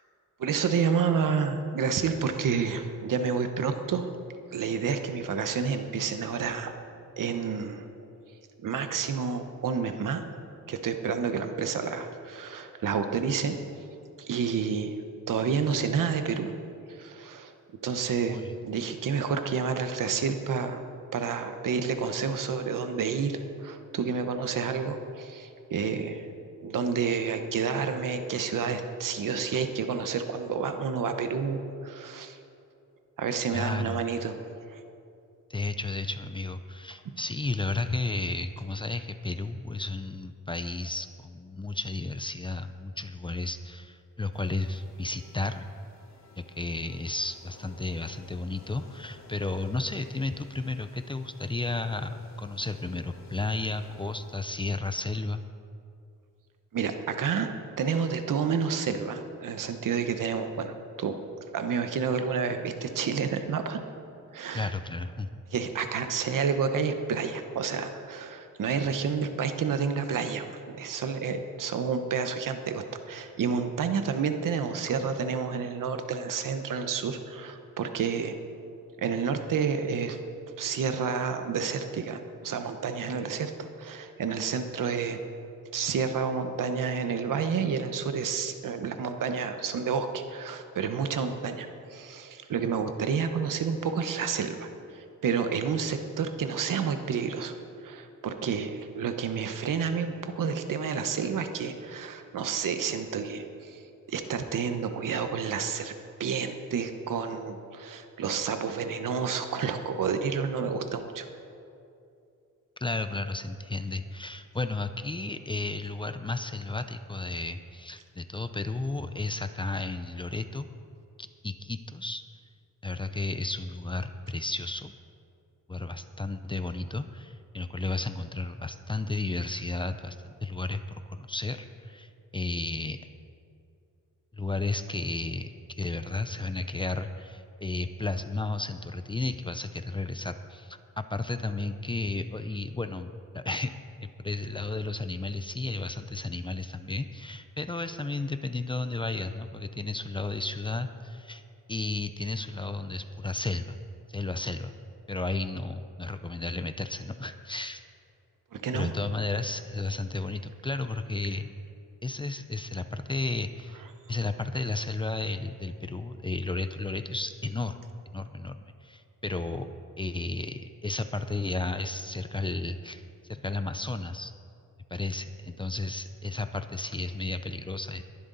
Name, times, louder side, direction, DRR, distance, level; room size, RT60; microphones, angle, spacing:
voice 1, 0.4-4.1 4.5-6.7 7.2-7.8 8.6-10.2 10.7-13.6 14.2-14.9 15.3-16.5 16.9-17.5 17.8-18.4 18.6-20.8 21.1-26.3 26.6-32.4 33.2-34.3 34.7-34.8 37.0-37.2 56.7-57.5 57.8-61.2 61.5-63.8 64.3-64.7 65.5-78.3 79.0-80.2 80.6-85.2 85.7-94.7 94.9-97.5 97.8-103.8 104.1-105.9 106.2-111.3 158.5-158.9, right 6 dB, 75° right, 7 dB, 1.1 m, -30 dB
voice 2, 33.5-34.0 35.5-45.7 46.4-55.4 64.5-65.4 112.8-120.7 121.4-122.2 122.8-124.9 125.7-133.0 134.3-151.4 151.7-153.8 154.1-154.7 155.1-157.8 158.7-161.5 162.0-163.8 164.1-167.8 168.1-169.7 170.0-173.0 173.3-174.3 174.9-178.0, left 2 dB, 15° left, 9 dB, 0.5 m, -33 dB
sound 1, 44.3-54.4, left 4 dB, 55° left, 1.7 m, -53 dB
21.0 x 11.5 x 4.0 m, 2.6 s
wide cardioid pair, 145°, 32 cm